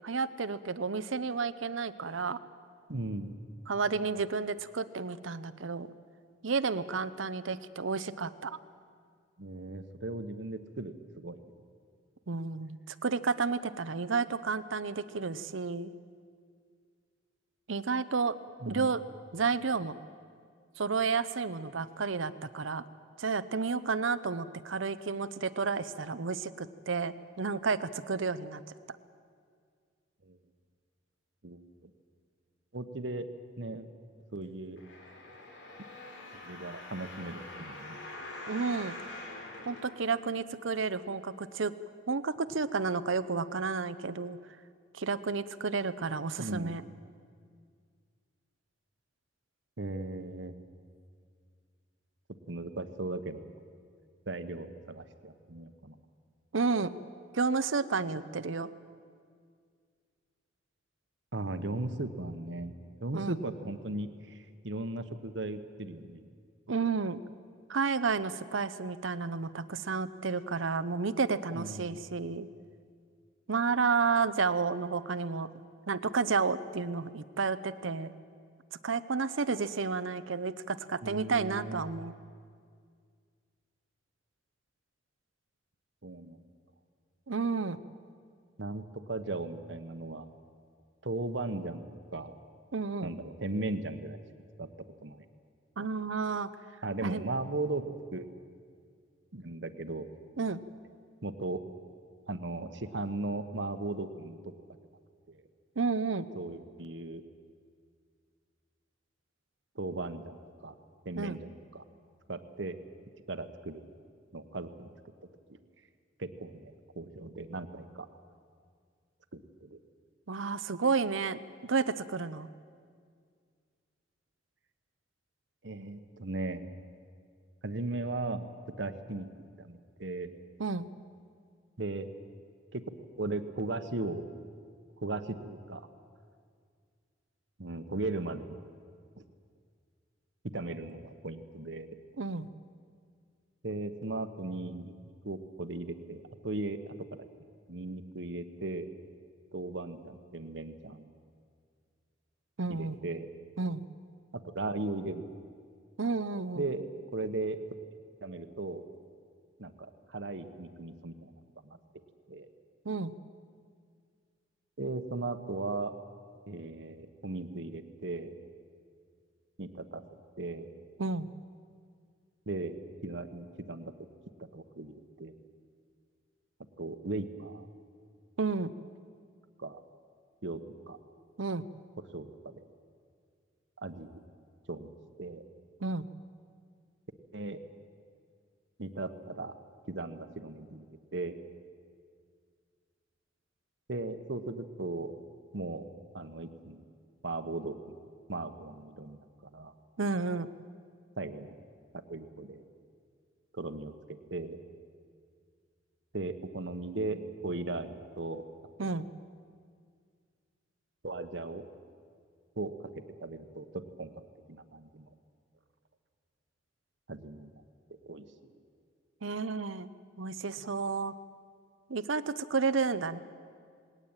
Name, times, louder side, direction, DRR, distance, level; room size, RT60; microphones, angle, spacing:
voice 1, 0.0-2.4 3.7-5.9 6.4-8.6 12.3-15.9 17.7-18.4 18.7-19.0 19.3-20.0 20.8-22.8 23.2-28.6 38.5-39.0 39.7-41.7 42.1-44.4 44.9-46.8 56.5-56.9 57.3-58.7 63.1-63.4 66.7-67.2 67.7-72.5 73.5-75.5 75.9-78.1 78.8-82.1 87.3-87.8 92.7-93.1 95.8-96.5 97.0-97.3 100.4-100.6 105.8-106.3 111.2-111.4 120.3-122.5 130.6-130.9 142.2-142.5 152.6-153.0 153.6-153.9 156.0-156.7 162.8-163.2 171.0-171.3 178.4-178.7 181.4-181.6 185.8-186.1 200.0-200.5 208.8-209.1 219.2-219.9 220.2-221.1 221.9-223.2, right 4 dB, 90° right, 15 dB, 0.8 m, -31 dB
voice 2, 2.9-3.3 9.4-11.4 18.6-18.9 30.2-30.4 31.4-31.9 32.7-33.3 33.6-33.9 34.3-34.8 36.4-38.0 46.4-46.7 49.8-50.5 52.5-53.4 54.3-55.9 61.3-62.7 63.0-66.2 71.5-72.0 81.0-82.0 86.0-86.4 88.6-90.3 91.0-91.8 92.1-92.3 93.0-94.2 94.6-94.7 95.0-95.2 95.8-95.9 96.8-98.3 99.3-100.1 101.2-101.6 102.3-104.4 105.3-105.4 106.3-107.2 109.7-110.3 110.6-110.7 111.0-111.4 111.7-111.8 112.3-112.8 113.3-113.8 114.3-114.9 116.2-118.1 119.3-119.8 125.6-126.7 127.6-128.4 128.8-130.3 131.8-132.1 132.7-134.2 135.0-135.9 137.6-138.5 139.2-139.3 140.5-141.9 143.6-144.9 145.2-146.9 147.7-148.9 149.5-151.0 152.7-153.3 154.3-155.3 156.5-156.9 157.1-157.6 158.2-158.8 159.6-161.3 161.6-161.8 162.3-162.5 164.8-165.9 166.5-168.3 169.6-170.0 170.4-170.7 172.5-172.8 173.0-173.9 174.4-175.4 176.8-177.7 179.6-179.8 180.4-181.0 182.1-182.6 183.8-184.2 184.7-184.9 185.2-185.4 187.3-187.6 188.8-189.6 189.9-190.9 191.1-191.4 193.9-195.1 195.5-195.9 196.1-196.8 197.2-197.9 198.3-199.2 199.4-199.7 201.2-201.5 202.1-202.6 203.5-203.9 204.3-204.6 206.1-208.4 208.8-209.0 211.0-211.6 212.6-212.7 213.2-214.2 214.5-215.1 217.1-217.5 218.1-218.5, right 2 dB, 70° right, 10 dB, 1.2 m, -37 dB
sound 1, 34.8-40.7 41.3-41.4, left 2 dB, 75° left, 3.5 m, -45 dB
20.0 x 18.0 x 9.0 m, 2.1 s
head